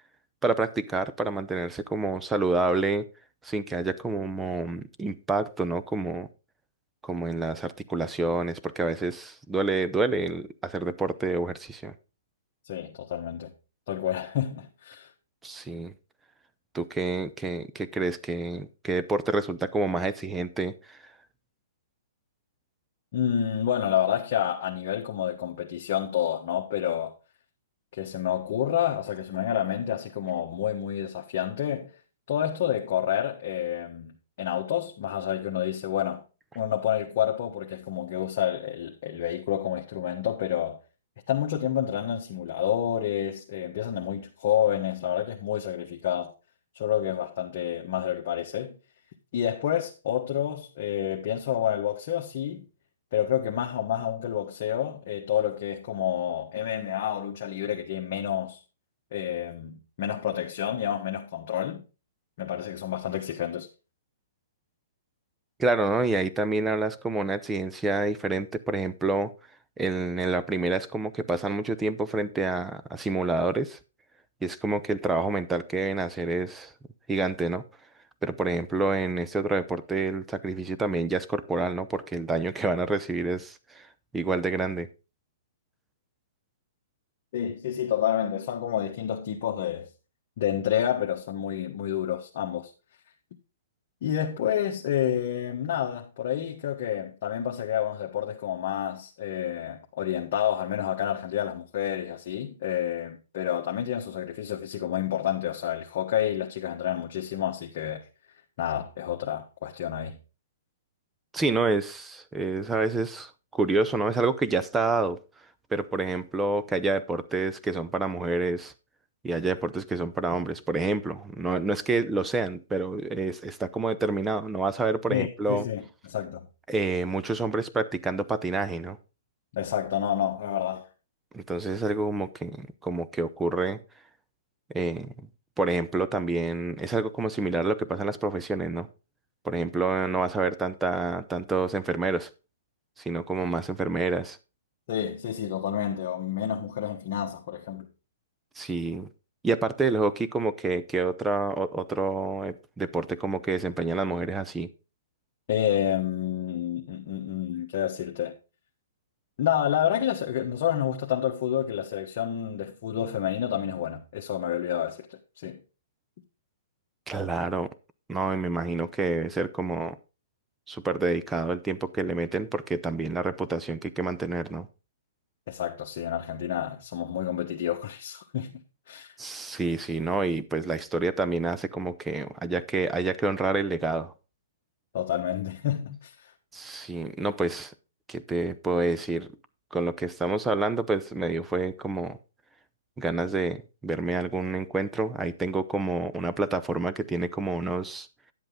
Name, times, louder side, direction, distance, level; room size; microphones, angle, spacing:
voice 1, 0.4-3.1 3.4-6.3 7.0-11.9 15.4-15.9 16.7-21.0 65.6-69.3 69.8-73.8 74.4-76.7 77.1-77.6 78.2-83.9 84.1-84.9 111.3-115.2 115.7-118.7 119.2-125.7 126.7-129.0 131.3-133.8 134.7-135.3 135.6-138.9 139.4-142.3 143.0-144.4 148.6-149.1 149.4-154.7 167.1-167.7 168.1-170.0 170.7-174.7 179.2-184.1 186.5-187.7 188.1-189.3 189.7-192.2 193.0-198.1, right 3 dB, 10° right, 0.6 m, -28 dB
voice 2, 12.7-13.5 13.9-15.1 23.1-27.1 27.9-31.9 32.3-36.2 36.5-40.8 41.3-46.3 46.7-48.7 49.3-52.6 53.1-58.6 59.1-61.8 62.4-63.7 87.3-89.9 90.4-92.7 94.0-108.0 108.6-110.2 125.1-126.5 129.5-130.9 144.9-147.9 155.5-158.3 159.4-165.6 175.5-178.6 178.9-179.1 184.9-186.3, left 10 dB, 45° left, 1.3 m, -29 dB
10.5 x 7.8 x 3.7 m
hypercardioid pair, 155°, 0 cm